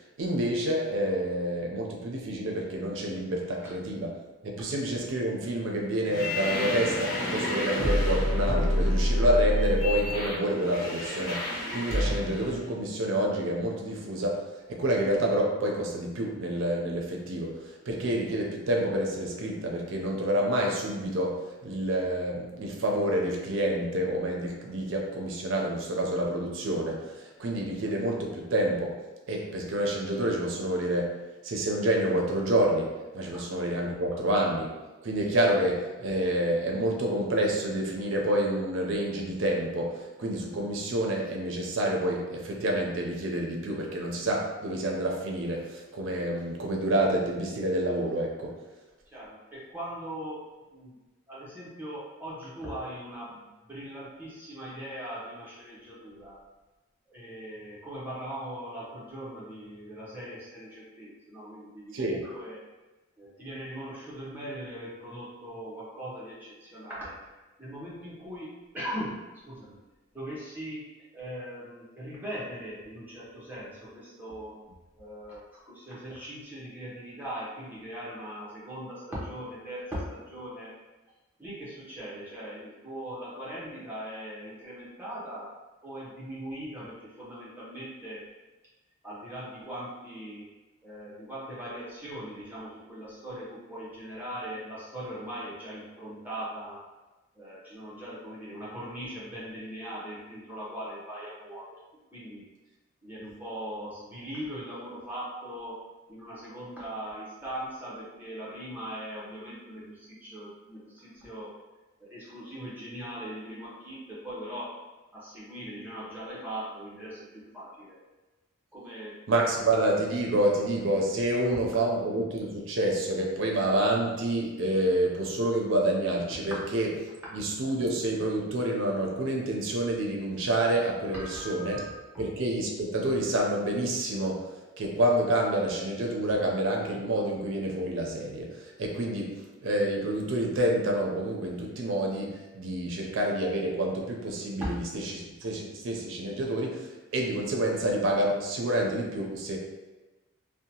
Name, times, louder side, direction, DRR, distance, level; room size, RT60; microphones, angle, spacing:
voice 1, 0.2-4.1 4.4-29.0 29.3-31.2 31.4-34.7 35.0-48.5 61.9-62.2 119.3-126.9 127.3-131.8 132.2-134.5 134.8-144.8 145.1-149.6, right 1 dB, 70° right, 0 dB, 0.5 m, -28 dB
Futuristic Threat, 6.1-12.5, left 1 dB, 80° left, 1.0 m, -28 dB
voice 2, 49.1-50.4 50.7-51.0 51.3-56.4 57.1-62.6 63.2-67.2 67.6-69.8 70.1-74.6 75.0-80.7 81.4-85.5 85.8-88.2 89.0-90.5 90.8-96.8 97.3-101.7 102.1-102.4 103.0-111.5 112.0-114.8 115.1-118.0 118.7-119.2 121.4-121.6 131.1-132.2 144.6-144.7, equal, 10° right, -8 dB, 0.7 m, -40 dB
2.7 x 2.1 x 2.8 m, 1.1 s
head